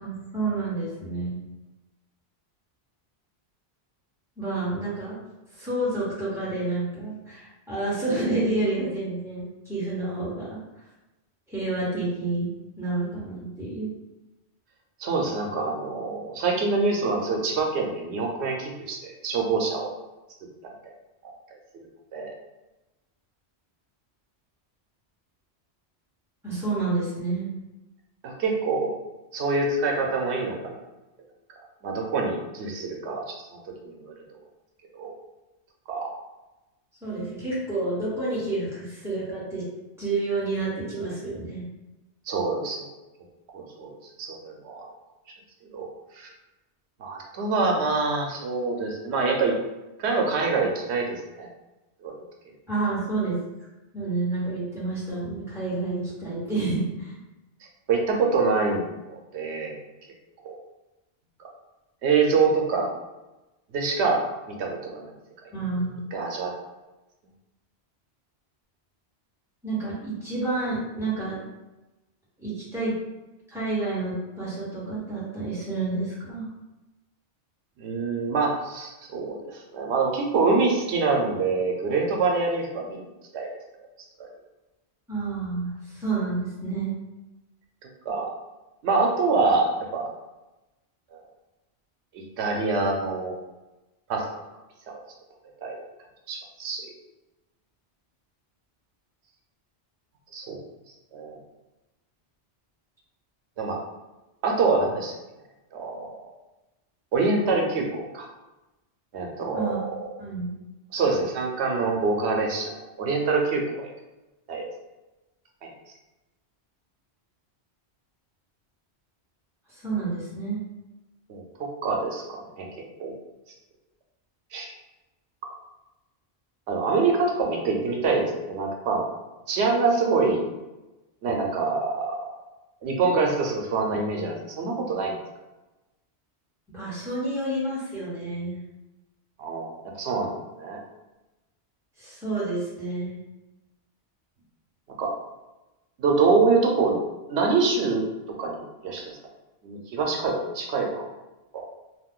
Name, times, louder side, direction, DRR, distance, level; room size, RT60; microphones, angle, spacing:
voice 1, 0.0-1.4 4.4-5.2 5.5-10.6 11.5-12.5 12.8-13.9 26.4-27.5 37.0-39.6 40.0-41.6 52.7-53.3 53.9-57.1 65.5-66.0 69.6-71.4 72.4-72.9 73.5-76.4 85.1-86.9 109.5-109.8 110.2-110.5 119.7-120.6 136.7-138.6 142.0-143.2, right 2 dB, 5° right, -8 dB, 1.1 m, -29 dB
voice 2, 15.0-19.9 21.2-21.3 21.7-21.9 22.1-22.3 28.2-28.9 29.3-30.8 31.8-33.5 33.8-34.1 34.9-35.1 35.9-36.1 42.3-42.9 43.5-43.9 44.2-44.9 45.7-45.9 46.1-46.3 47.0-49.5 50.0-51.5 52.0-52.2 57.9-59.8 60.4-60.5 62.0-62.9 63.7-64.2 64.5-65.0 66.1-66.5 77.8-83.1 83.3-83.5 84.2-84.3 88.1-88.3 88.8-90.1 91.1-91.2 92.1-93.3 94.1-94.2 94.9-95.0 95.6-95.8 96.3-96.9 100.3-100.6 101.1-101.4 103.6-103.8 104.4-105.1 105.7-106.2 107.1-108.3 109.1-109.8 110.9-113.9 114.5-114.7 115.6-115.7 121.3-122.7 123.0-123.1 124.5-124.7 126.7-129.0 129.5-130.4 131.2-132.2 132.8-135.2 139.4-140.8 145.0-145.1 146.0-147.0 147.3-148.1 148.4-149.2 149.6-151.1 151.5-151.6, right 4 dB, 90° right, 1 dB, 0.9 m, -25 dB
2.5 x 2.3 x 3.6 m, 1.0 s
omnidirectional pair, 1.1 m